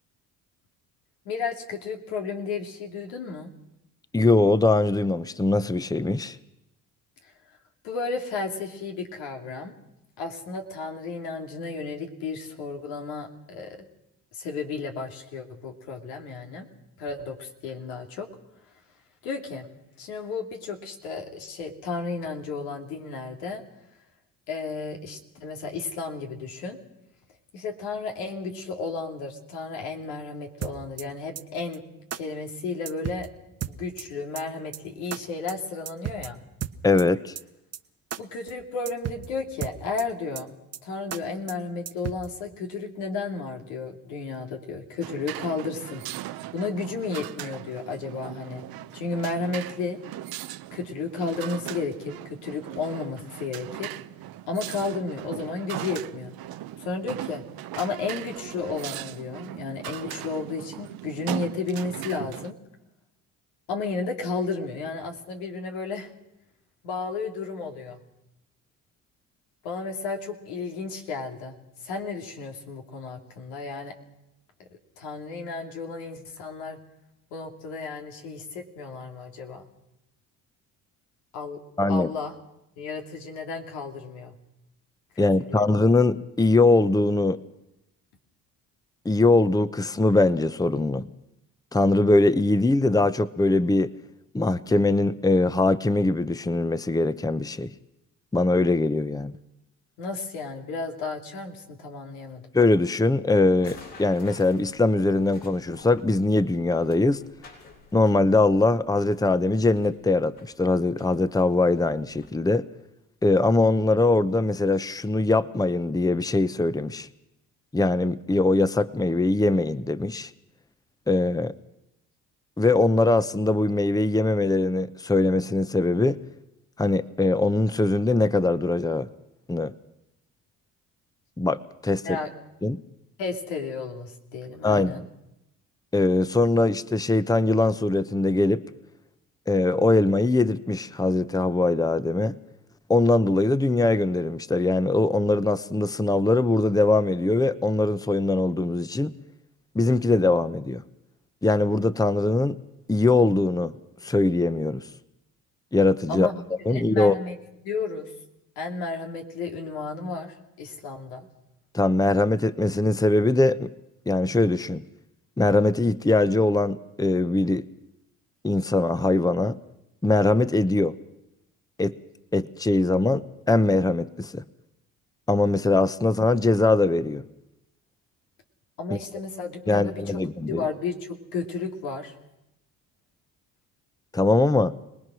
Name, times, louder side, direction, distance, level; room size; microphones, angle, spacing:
voice 1, 1.2-3.5 7.8-9.7 10.2-13.8 14.3-16.7 17.0-18.3 19.2-19.7 20.0-23.6 24.5-26.8 27.5-31.8 32.1-33.3 33.7-36.4 38.2-40.5 40.8-46.0 46.5-48.6 48.9-50.0 50.7-53.9 54.5-56.3 56.8-57.4 57.7-62.6 63.7-66.1 66.8-68.0 69.6-71.6 71.8-74.0 74.6-74.7 75.0-76.8 77.3-79.7 81.3-82.3 82.8-84.3 85.4-85.6 100.0-102.4 132.0-132.3 133.2-135.1 156.1-156.3 156.7-157.4 157.6-158.1 158.6-161.3 178.8-180.2 180.5-182.1, left 4 dB, 90° left, 2.7 m, -33 dB
voice 2, 4.1-6.4 36.8-37.3 81.8-82.1 85.2-87.4 89.0-91.1 91.7-93.9 94.3-97.7 98.3-99.4 102.5-107.2 107.9-112.6 113.2-117.1 117.7-120.3 121.1-121.5 122.6-126.2 126.8-129.1 129.5-129.7 131.4-132.2 132.6-132.8 134.6-135.1 135.9-138.6 139.5-142.4 142.9-149.1 149.7-150.8 151.4-152.6 152.9-153.7 154.0-154.8 155.7-156.3 156.6-157.1 161.7-163.7 164.1-164.8 165.4-167.7 168.4-169.6 170.0-170.9 171.8-172.0 172.3-174.4 175.3-177.2 178.9-179.0 179.7-180.6 184.1-184.7, left 2 dB, 10° left, 0.9 m, -22 dB
sound 1, 30.6-31.0 31.3-31.4 31.7-31.8 32.1-32.2 32.5-32.6 32.8-33.3 33.6-34.0 34.3-34.4 34.7-34.8 35.1-35.2 35.5-35.6 35.8-36.3 36.6-37.0 37.3-37.4 37.7-37.8 38.1-38.2 38.5-38.6 38.8-39.3 39.6-40.0 40.3-40.4 40.7-40.8 41.1-41.2 41.5-41.6 41.8-42.3, right 9 dB, 40° right, 1.3 m, -33 dB
sound 2, 45.0-62.5, right 14 dB, 70° right, 0.9 m, -38 dB
sound 3, 103.6-112.3, left 3 dB, 70° left, 6.3 m, -52 dB
26.0 x 19.5 x 6.3 m
supercardioid pair, 75°, 37 cm